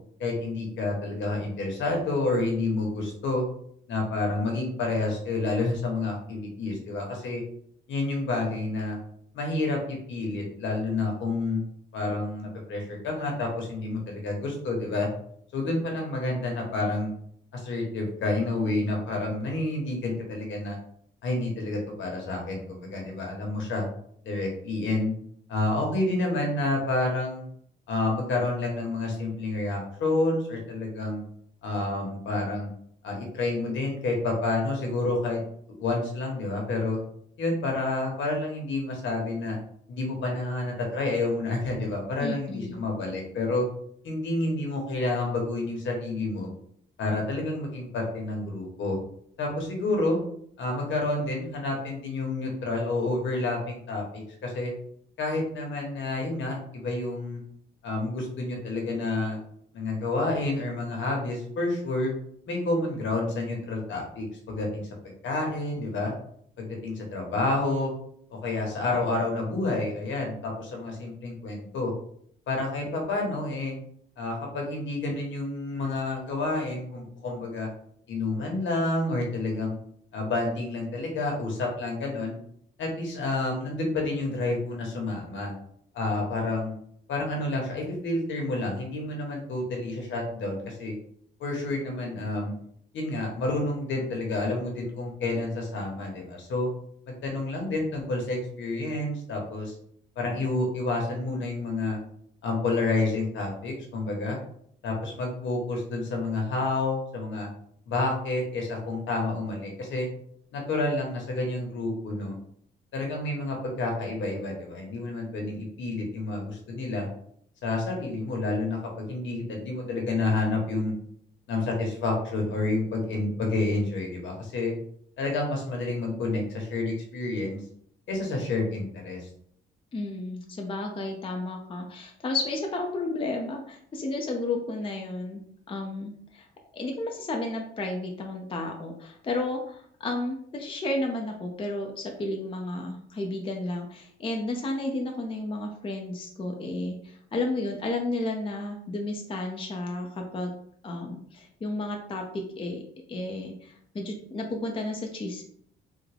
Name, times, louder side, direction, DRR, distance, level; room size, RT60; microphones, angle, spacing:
voice 1, 0.2-3.4 3.9-7.4 7.9-9.0 9.3-11.6 11.9-15.1 15.5-17.1 17.5-20.8 21.2-23.8 24.2-25.1 25.5-27.4 27.9-31.2 31.6-32.7 33.0-35.4 35.8-37.0 37.4-39.6 39.9-43.6 44.0-46.5 47.0-49.0 49.4-50.2 50.6-54.7 55.2-57.4 57.8-59.4 59.7-62.1 62.5-64.9 65.2-66.1 66.6-67.9 68.4-71.9 72.5-73.8 74.2-77.7 78.1-79.8 80.1-82.4 82.8-85.5 85.9-86.7 87.1-90.9 91.4-92.5 92.9-96.7 97.1-99.7 100.2-102.0 102.4-104.4 104.8-107.5 107.9-110.1 110.5-112.3 112.9-117.1 117.6-120.9 121.5-124.7 125.2-127.6 128.1-129.3, left 2 dB, 75° left, 1 dB, 1.1 m, -29 dB
voice 2, 42.2-42.8 129.9-135.4 135.7-136.5 136.7-150.5 150.8-152.8 153.1-155.4, left 2 dB, 25° left, 2 dB, 0.5 m, -32 dB
3.6 x 2.1 x 3.3 m, 0.65 s
cardioid pair, 90°, 20 cm